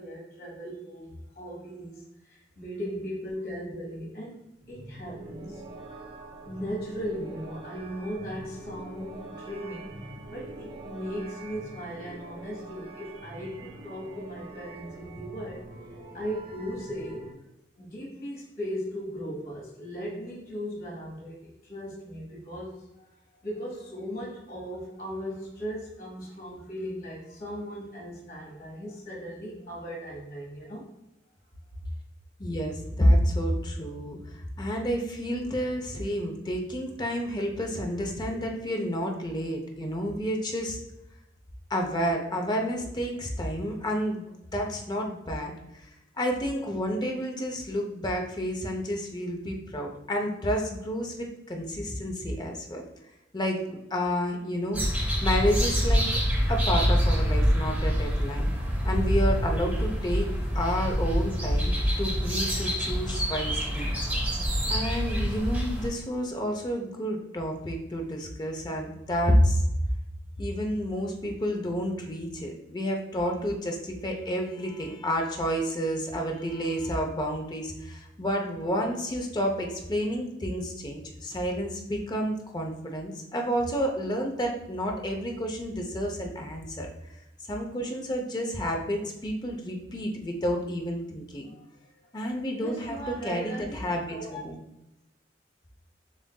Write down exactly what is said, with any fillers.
career, travel home, hobbies, meeting people casually, and it happens naturally. You know, I know that sound dreaming, but it makes me smile. And honestly, if I could talk to my parents in the world, I do say, give me space to grow first. Let me choose when I'm ready. Trust me, because because so much of our stress comes from feeling like someone else's timeline is suddenly our timeline, you know? Yes, that's so true. And I feel the same. Taking time help us understand that we are not late. You know, we are just aware. Awareness takes time, and that's not bad. I think one day we'll just look back face and just we'll be proud. And trust grows with consistency as well. Like uh, you know, marriage is like a part of our life, not a deadline. And we are allowed to take our own time to breathe, to choose wisely. And you know, this was also a good topic to discuss, and that's even most people don't reach it. We have taught to justify everything, our choices, our delays, our boundaries. But once you stop explaining, things change. Silence becomes confidence. I've also learned that not every question deserves an answer. Some questions are just habits people repeat without even thinking. And we don't Yes, you have to are right. carry that And habits home.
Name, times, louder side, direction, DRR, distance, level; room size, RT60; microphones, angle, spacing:
voice 1, 0.0-5.6 6.4-9.9 10.3-17.3 17.8-30.9 91.4-92.2 92.5-94.4, equal, 50° left, -5 dB, 1.5 m, -38 dB
sound 1, 4.6-17.3, right 2 dB, 25° right, 0.5 m, -44 dB
voice 2, 32.4-40.8 41.7-44.3 44.5-45.5 46.2-52.8 53.3-56.1 56.5-58.5 58.8-60.3 60.5-63.9 64.7-69.7 70.4-86.9 87.5-91.5 92.1-94.5, equal, 25° left, 2 dB, 0.6 m, -30 dB
sound 2, 54.7-65.9, equal, 10° right, 1.3 m, -26 dB
7.1 x 2.5 x 2.2 m, 0.89 s
head